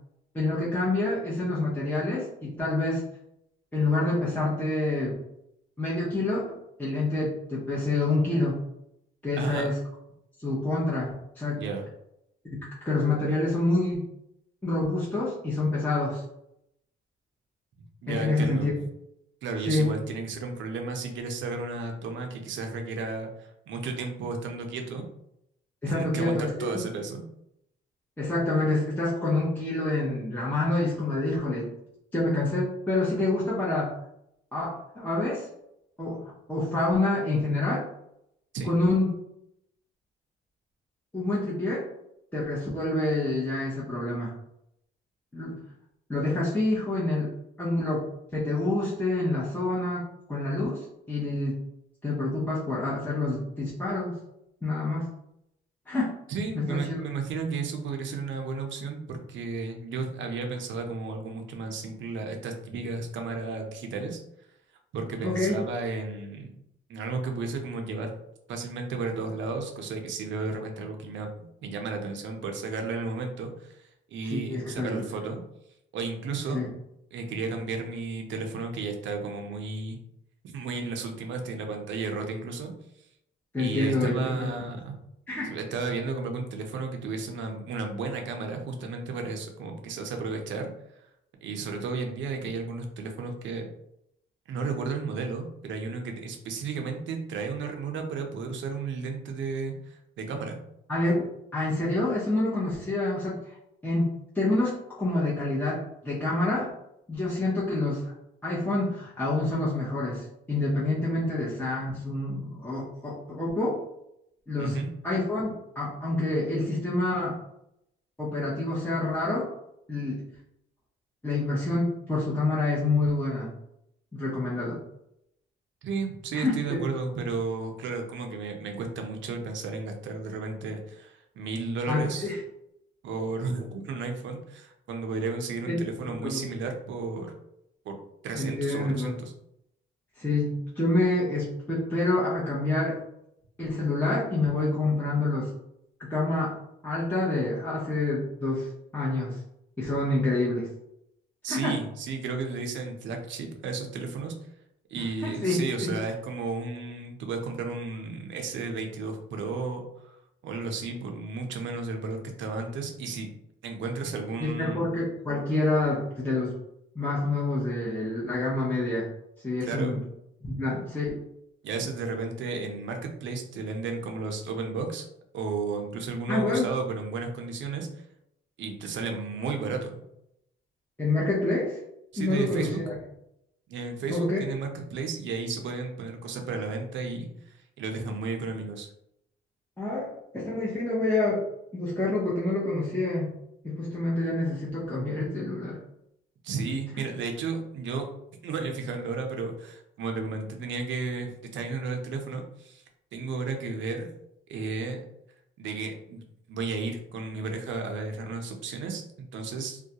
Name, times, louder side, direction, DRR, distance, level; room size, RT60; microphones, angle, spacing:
voice 1, 0.3-3.1 3.7-5.1 5.8-8.6 9.2-9.8 10.4-11.6 12.5-14.1 14.6-16.2 18.1-18.7 19.7-19.9 25.8-26.8 28.2-31.7 32.1-34.0 34.5-35.5 36.0-37.8 38.6-39.1 41.1-41.8 42.3-44.3 45.3-45.6 46.1-47.3 47.6-51.6 52.0-54.2 54.6-55.1 55.9-56.1 56.5-57.0 65.2-65.6 74.3-75.0 76.5-76.7 83.5-84.6 85.3-85.5 100.9-103.6 103.8-106.7 107.1-108.1 108.4-113.8 114.5-117.4 118.2-119.5 119.9-120.2 121.2-123.5 124.1-124.8 126.3-126.8 131.9-132.4 135.7-136.4 138.3-139.1 140.2-143.0 143.6-145.5 146.0-146.6 146.8-148.7 148.9-149.4 149.8-150.7 151.5-151.7 155.0-156.0 164.4-166.6 166.9-169.1 169.4-170.0 170.4-171.2 176.3-176.7 181.0-181.8 182.2-182.9 184.1-184.4 189.8-191.4 191.7-193.3 193.6-195.8, left 2 dB, 10° left, -7 dB, 0.7 m, -27 dB
voice 2, 9.4-9.7 11.5-11.9 18.0-18.7 19.4-25.1 25.9-27.2 38.5-38.7 56.3-64.2 64.9-66.5 66.9-68.1 68.5-75.4 75.9-76.8 77.1-80.0 80.5-82.7 83.6-85.0 85.4-90.7 91.4-93.7 94.5-100.6 114.6-114.9 125.8-132.3 133.0-137.3 137.8-138.0 138.2-139.3 151.4-154.3 154.9-160.2 160.4-163.3 163.6-164.8 169.6-170.0 171.6-175.0 175.3-178.0 178.6-180.0 182.1-182.8 183.7-188.9 196.4-198.1 198.4-202.8 203.1-204.1 204.5-205.0 205.6-206.2 206.5-209.8, right 4 dB, 70° right, 4 dB, 0.5 m, -33 dB
2.2 x 2.2 x 2.7 m, 0.79 s
cardioid pair, 90°, 20 cm